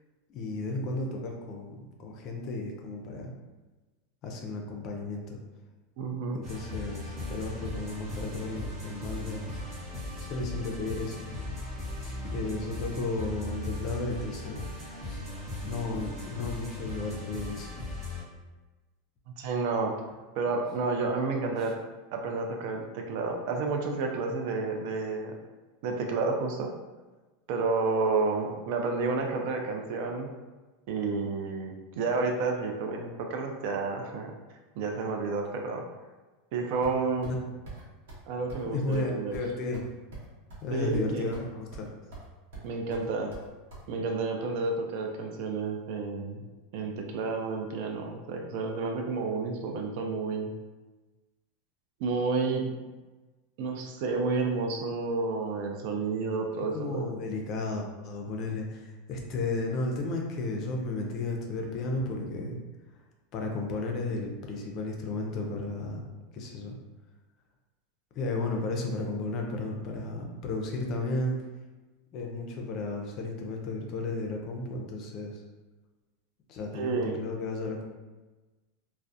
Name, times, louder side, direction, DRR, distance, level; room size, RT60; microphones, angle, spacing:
voice 1, 0.3-3.3 4.2-5.4 6.3-9.6 10.2-11.2 12.0-14.6 15.0-15.2 15.6-17.7 37.3-37.4 38.7-39.8 40.6-41.9 56.6-62.6 63.3-66.0 66.3-66.8 68.2-71.4 72.1-75.4 76.5-77.8, left 2 dB, 45° left, 1 dB, 0.4 m, -34 dB
voice 2, 6.0-6.4 19.4-19.9 20.4-21.7 22.1-25.3 25.8-26.7 27.5-30.3 30.9-34.3 34.8-35.8 36.5-37.3 38.3-39.4 40.7-41.3 42.6-43.3 43.9-46.4 46.7-50.5 52.0-52.7 53.6-57.2 76.7-77.2, right 4 dB, 60° right, 3 dB, 0.4 m, -30 dB
sound 1, 6.4-18.2, left 1 dB, 25° right, 0.9 m, -38 dB
sound 2, 36.8-37.4 37.7-37.8 38.1-38.2 38.5-38.7 38.9-39.1 39.3-40.7 40.9-41.5 41.7-42.3 42.5-43.8, right 3 dB, 80° right, 0.8 m, -44 dB
2.3 x 2.0 x 2.6 m, 1.2 s
supercardioid pair, 135°, 0 cm